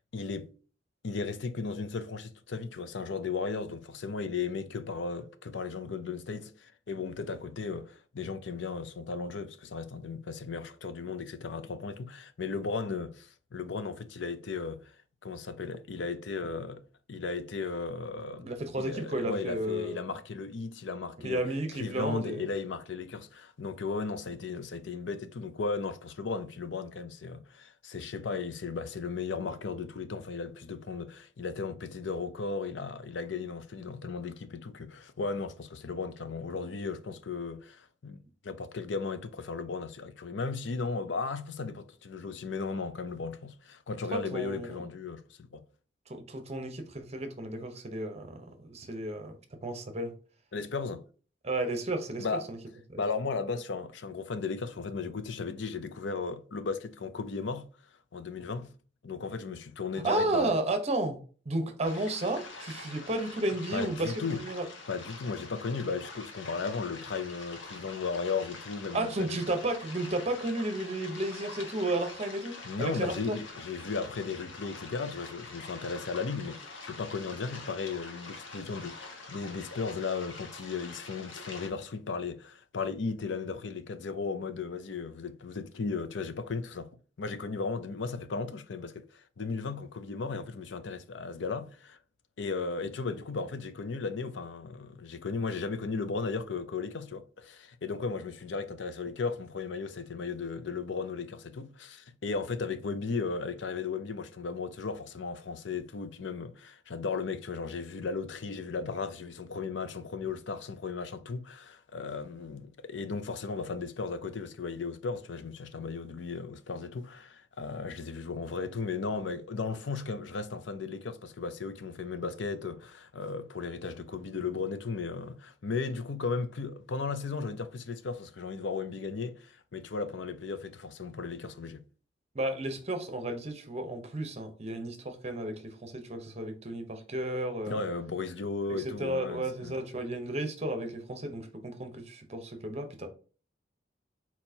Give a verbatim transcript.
il est, il est resté que dans une seule franchise toute sa vie, tu vois. C'est un joueur des Warriors, donc forcément, il est aimé que par, euh, que par les gens de Golden State. Et bon, peut-être à côté, euh, des gens qui aiment bien euh, son talent de jeu, parce que ça reste un des, bah, c'est le meilleur shooter du monde, et cetera, à trois points et tout. Mais LeBron, euh, LeBron, en fait, il a été, euh, comment ça s'appelle? Il a été, euh, il a été, euh, Il a fait trois il équipes, quoi. Il a, a ouais, il fait a fait, il a euh, marqué le Heat, il a marqué Miami, Cleveland Cleveland, et, et là, et... il marque les Lakers. Donc, euh, ouais, non, ça a été, ça a été une bête et tout. Donc, ouais, non, je pense LeBron. Et puis, LeBron, quand même, c'est, euh, c'est, je sais pas, et c'est, bah, c'est le meilleur marqueur de tous les temps. Enfin, il a le plus de points, de- il a tellement pété de records, il a, il a gagné dans, je te dis, dans tellement d'équipes et tout que, ouais, non, je pense que c'est LeBron, clairement. Aujourd'hui, euh, je pense que n'importe quel gamin et tout préfère LeBron à, à Curry. Même si, non, bah, je pense que ça dépend de ton style de jeu aussi. Mais non, non, quand même LeBron, je pense. Quand tu Toi, regardes les maillots les plus ton... vendus, euh, je pense que c'est LeBron. Ton, ton, ton équipe préférée, on est d'accord que c'est les, euh, c'est les, euh, putain, comment ça s'appelle? Les Spurs? Ah ouais, les Spurs, c'est les Spurs, ton Bah, équipe bah préférée. alors moi à la base je suis un, je suis un gros fan des Lakers parce qu'en fait moi du côté je t'avais dit j'ai découvert euh, le basket quand Kobe est mort en deux mille vingt. Donc en fait je me suis tourné direct vers... Ah, attends! Donc avant ça, tu suivais pas du tout la N B A Pas ou le du basket en tout, général? pas du tout, moi j'ai pas connu, bah, jusqu'au- ce qu'on parlait avant, le prime euh, Cleveland Warriors et tout, même Ah, donc tu t'as pas, donc t'as pas connu les, les Blazers et tout, euh, halftime et tout? non, Avec les moi j'ai Raptors? j'ai vu après des replays, et cetera. Tu vois, je, je me suis intéressé à la ligue, mais je n'ai pas connu en direct. Pareil, euh, l'explosion des, des, des Spurs là, euh, quand ils, euh, ils se font, ils se font reverse sweep par les, par les Heat et l'année d'après les quatre zéro en mode euh, vas-y, euh, vous êtes, vous êtes qui euh, Tu vois, j'ai pas connu tout ça. Moi j'ai connu vraiment, deux mille moi ça fait pas longtemps que je connais le basket. deux mille vingt quand Kobe est mort et en fait je me suis intéressé à ce gars-là. Et, euh, et tu vois, bah, du coup, bah, en fait, j'ai connu l'année, où- enfin, euh, j'ai connu, moi, j'ai jamais connu LeBron ailleurs que, qu'aux Lakers, tu vois. Et donc, ouais, moi, je me suis direct intéressé aux Lakers. Mon premier maillot, ça a été le maillot de, de LeBron aux Lakers et tout. Et en fait, avec Wemby, euh, avec l'arrivée de Wemby, moi, je suis tombé amoureux de ce joueur, forcément en français et tout. Et puis même, euh, j'adore le mec, tu vois. Genre, j'ai vu la loterie, j'ai vu la draft, j'ai vu son premier match, son premier All-Star, son premier machin, tout. Euh, et donc, forcément, bah, fan des Spurs à côté, parce que bah, il est aux Spurs, tu vois. Je me suis acheté un maillot de lui euh, aux Spurs et tout. Euh, je les ai vus jouer en vrai et tout, mais non, mais dans le fond, je, quand même- je reste un fan des Lakers parce que bah, c'est eux qui m'ont fait aimer le basket euh, pour l'héritage de Kobe, de LeBron et tout. Mais, euh, mais du coup, quand même, plus, pendant la saison, j'ai envie de dire plus les Spurs parce que j'ai envie de voir Wemby gagner. Mais tu vois, là, pendant les playoffs et tout, forcément pour les Lakers, obligé. Bah, les Spurs, en réalité, tu vois, en plus, hein, il y a une histoire quand même avec les Français, tu vois, que ce soit avec Tony Parker, Ouais, euh, euh, Boris Dio et tout. et cetera. Ouais, Ouais, c'est c'est- ça, tu vois, il y a une vraie histoire avec les Français, donc je peux comprendre que tu supportes ce club-là. Putain,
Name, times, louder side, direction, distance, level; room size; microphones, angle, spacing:
voice 1, 0.1-0.5 1.0-14.8 15.2-16.8 17.1-21.4 21.7-45.6 50.5-51.0 52.2-52.5 53.0-57.7 58.1-58.7 59.0-60.5 63.7-64.4 64.9-69.4 72.6-86.9 87.2-92.0 92.4-131.8 137.7-139.8, left 4 dB, 70° left, 0.5 m, -36 dB
voice 2, 18.4-20.0 21.2-22.5 44.1-44.8 46.1-49.4 49.6-50.1 51.4-52.6 52.9-53.0 59.9-61.2 61.5-64.6 68.9-73.3 132.3-137.8 139.0-143.1, right 1 dB, 35° right, 0.9 m, -33 dB
creek crooked creek, 61.8-81.7, left 3 dB, 85° left, 1.2 m, -45 dB
4.4 x 4.2 x 2.8 m
head